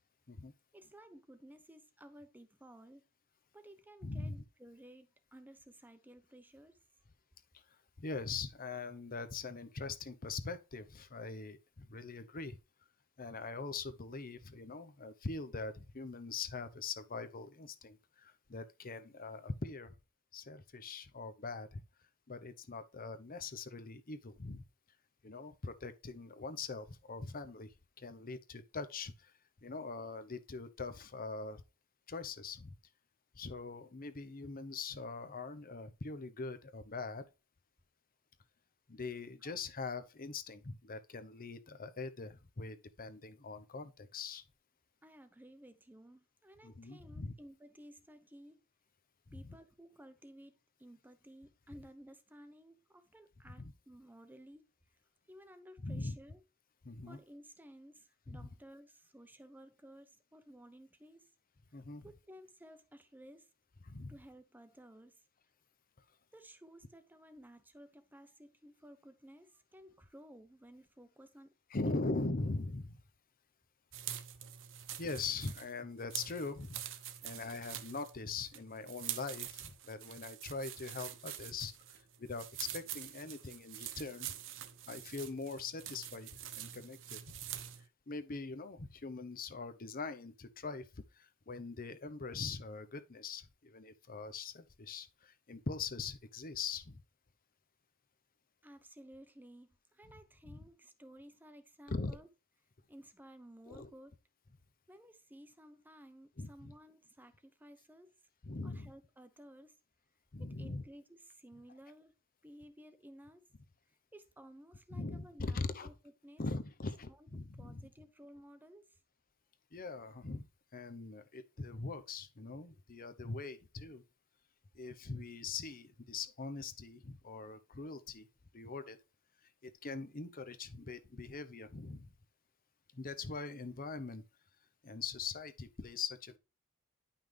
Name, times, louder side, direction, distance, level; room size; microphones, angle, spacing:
voice 1, 0.7-3.0 3.5-6.8 39.4-39.6 45.0-48.7 49.3-50.5 50.8-54.7 55.3-56.4 57.1-61.4 61.7-63.5 64.1-65.2 66.3-71.5 71.9-72.1 98.6-102.3 102.9-104.1 104.9-108.2 108.6-109.7 110.4-112.1 112.4-113.5 113.9-116.4 117.1-117.3 117.5-119.0, right 1 dB, 10° right, 0.8 m, -56 dB
voice 2, 4.0-4.3 7.5-7.6 8.0-12.6 13.2-19.9 20.3-21.8 22.3-24.6 25.2-27.7 28.0-29.3 29.6-31.6 32.1-32.7 33.4-37.2 38.9-44.4 46.6-47.3 53.6-53.7 55.8-56.2 56.8-57.2 58.3-58.5 61.7-62.1 63.9-64.1 71.7-73.0 75.0-76.8 77.2-81.7 82.2-84.3 84.9-87.2 88.1-90.9 91.1-97.0 100.5-100.6 101.9-102.2 103.7-103.9 106.4-106.7 108.4-108.9 110.3-110.8 114.9-115.9 116.4-117.8 119.7-120.5 120.7-124.0 124.7-128.3 128.5-129.0 129.6-132.1 132.9-134.2 134.8-136.4, left 4 dB, 40° left, 0.8 m, -42 dB
sound 1, 73.9-87.8, right 11 dB, 60° right, 0.9 m, -46 dB
10.5 x 5.8 x 3.3 m
head